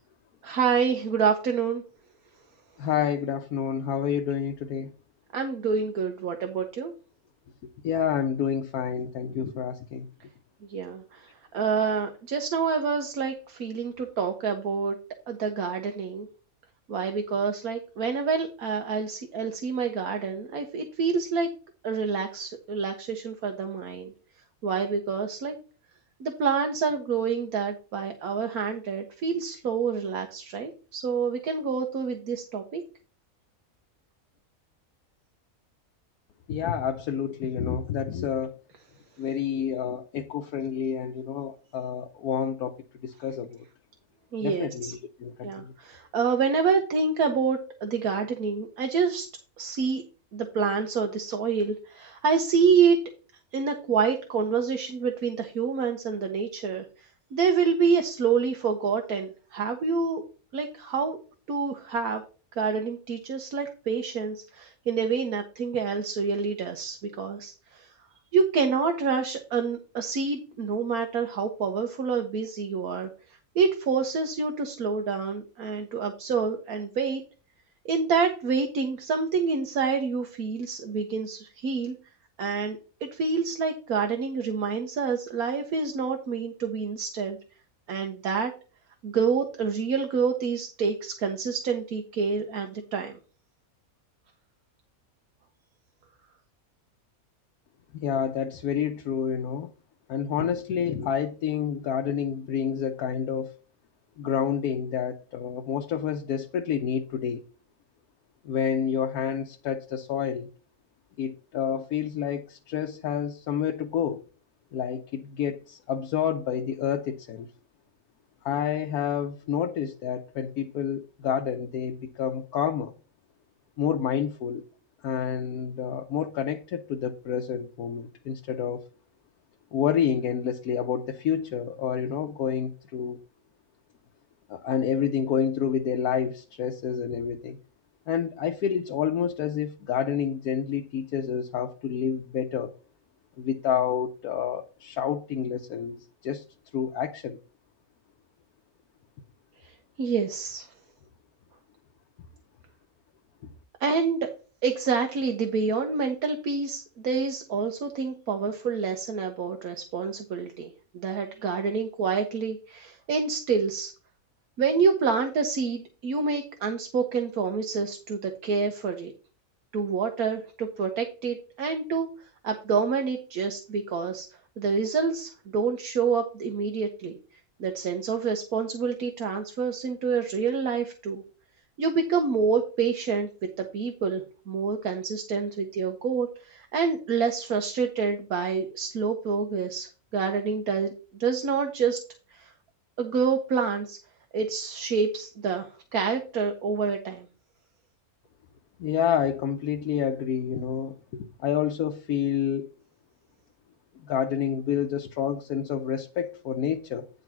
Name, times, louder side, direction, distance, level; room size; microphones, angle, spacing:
voice 1, 0.4-1.8 5.3-6.9 10.7-15.0 15.3-16.3 16.9-21.5 21.8-24.1 24.6-25.6 26.2-32.8 44.3-44.9 45.4-49.3 49.6-50.0 50.3-53.0 53.5-60.2 60.5-61.2 61.5-62.2 62.6-67.9 68.3-77.2 77.8-81.9 82.4-87.4 87.9-88.5 89.0-93.2 149.6-150.7 153.8-154.3 154.6-163.9 164.6-169.1 169.7-172.1 172.4-174.3 174.6-177.2 177.6-181.2 181.8-183.3 183.6-190.9 191.2-192.0 192.3-192.5 193.0-194.0 194.3-197.3, right 5 dB, 85° right, 1.4 m, -27 dB
voice 2, 2.8-4.9 7.8-10.1 36.5-38.6 39.2-43.6 44.4-45.7 97.9-99.7 100.1-103.5 104.2-107.4 108.4-110.5 111.2-114.2 114.7-117.5 118.4-122.9 123.8-124.6 125.0-128.8 129.7-133.2 134.5-137.6 138.1-142.7 143.4-146.0 146.2-146.4 146.7-147.4 198.8-202.7 204.0-207.1, left 8 dB, 85° left, 1.2 m, -29 dB
9.7 x 4.0 x 5.8 m
omnidirectional pair, 1.5 m